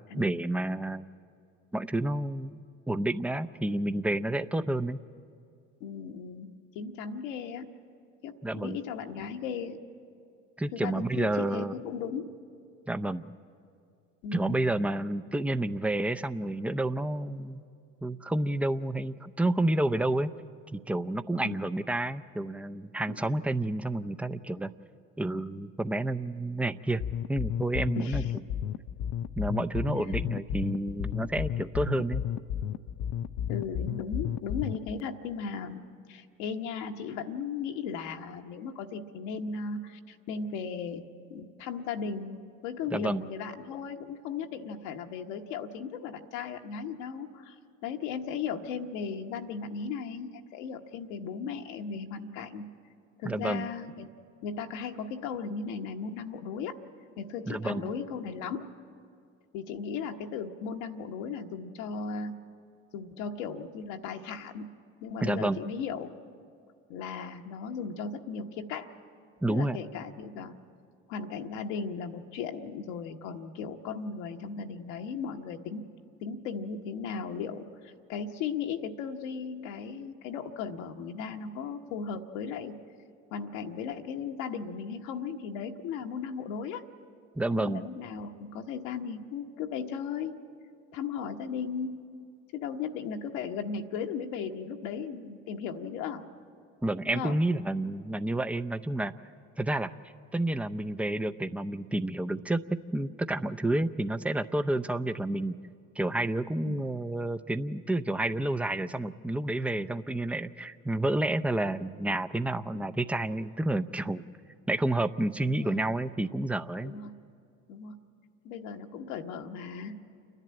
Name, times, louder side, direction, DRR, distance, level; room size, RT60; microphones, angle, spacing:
voice 1, 0.1-1.0 1.7-5.0 8.4-8.8 10.6-11.7 12.9-13.3 14.3-17.6 18.0-20.3 20.7-24.7 25.2-27.0 27.3-28.2 29.4-32.2 42.9-43.2 53.2-53.7 57.5-57.8 65.2-65.6 69.4-69.8 87.4-87.8 96.8-99.1 99.6-99.9 100.3-105.6 106.0-114.2 114.7-116.9, right 1 dB, 5° right, 11 dB, 0.5 m, -30 dB
voice 2, 5.8-6.5 6.7-7.7 8.2-9.8 10.7-12.3 14.2-14.6 21.4-21.6 23.1-23.3 28.0-28.3 29.9-30.0 33.5-35.8 36.1-47.5 47.8-52.6 53.2-54.1 54.4-56.8 57.2-58.7 59.5-62.3 62.9-64.7 65.0-66.2 66.9-68.9 69.5-70.6 71.1-75.8 76.2-82.7 83.3-86.8 87.5-90.4 90.9-92.0 92.5-96.2 97.1-97.4 106.6-106.9 112.7-112.9 115.4-115.8 116.8-117.1 117.7-118.0 118.4-120.0, left 6 dB, 75° left, 4 dB, 1.2 m, -36 dB
sound 1, 27.0-35.0, left 9 dB, 45° left, 0.5 m, -32 dB
29.0 x 11.0 x 8.7 m, 2.3 s
hypercardioid pair, 70°, 39 cm